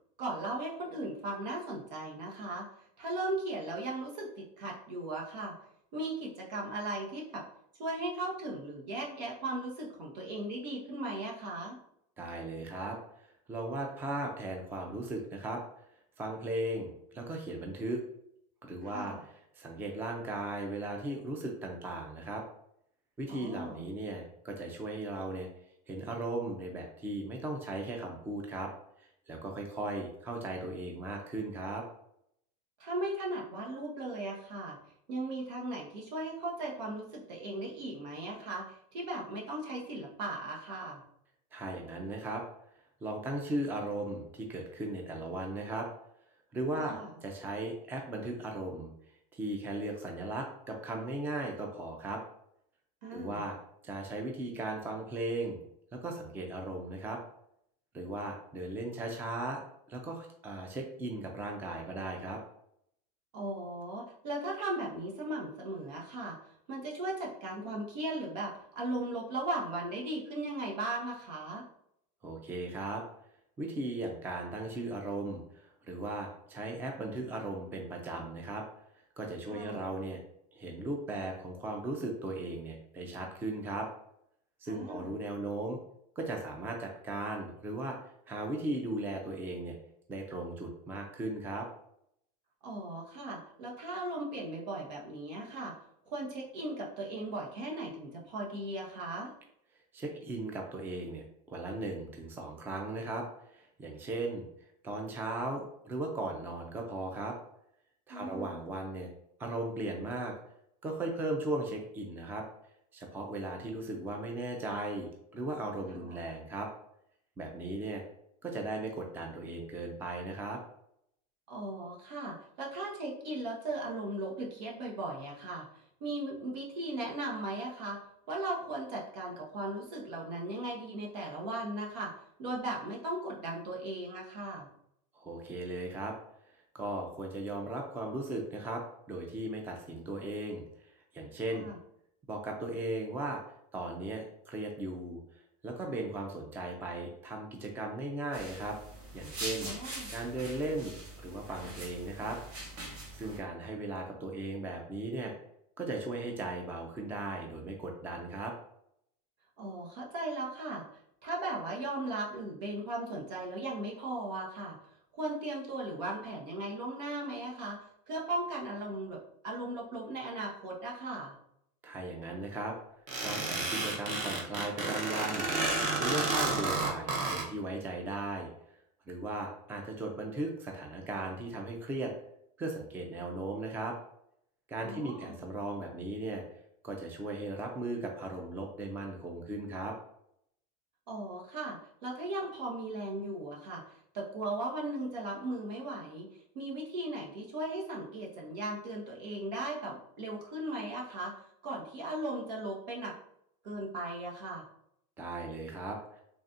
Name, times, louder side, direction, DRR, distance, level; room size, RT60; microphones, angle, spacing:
voice 1, 0.2-2.7 3.0-5.5 5.9-7.4 7.8-11.8 18.9-19.2 23.3-23.9 32.8-34.8 35.1-41.0 46.8-47.1 53.0-53.4 63.3-66.4 66.7-71.6 79.5-79.8 84.7-85.1 92.6-95.7 96.1-99.3 108.1-108.6 116.1-116.2 121.5-125.7 126.0-128.0 128.3-132.1 132.4-134.7 141.5-141.8 149.6-150.1 159.6-160.8 161.2-164.8 165.1-167.8 168.1-171.4 176.4-176.6 184.8-185.4 191.1-201.3 201.6-203.1 203.6-204.6, right 2 dB, 85° right, -2 dB, 1.2 m, -37 dB
voice 2, 12.2-15.6 16.2-18.0 18.6-22.4 23.2-25.5 25.9-28.7 29.3-31.8 41.5-42.4 43.0-45.9 46.5-48.9 49.3-52.2 53.1-53.6 53.8-55.6 55.9-57.2 57.9-59.6 59.9-62.4 72.2-73.0 73.6-78.7 79.2-80.2 80.5-83.9 84.6-85.8 86.2-88.0 88.3-89.8 90.1-91.7 99.9-104.5 104.8-107.4 108.1-109.1 109.4-110.3 110.8-112.4 112.9-116.7 117.4-118.0 118.4-120.6 135.2-136.1 136.7-140.6 141.1-141.7 142.3-143.4 143.7-145.2 145.6-148.8 149.1-149.7 150.1-152.4 153.1-155.3 155.8-158.5 171.8-172.8 173.2-175.5 176.0-178.5 179.1-182.1 182.6-183.9 184.7-186.4 186.8-189.9 205.2-206.0, right 2 dB, 10° right, 2 dB, 0.4 m, -37 dB
sound 1, 148.3-153.4, right 2 dB, 60° right, 1.4 m, -43 dB
sound 2, 173.1-177.4, right 3 dB, 35° right, 0.7 m, -31 dB
4.0 x 3.3 x 2.5 m, 0.73 s
supercardioid pair, 160°, 21 cm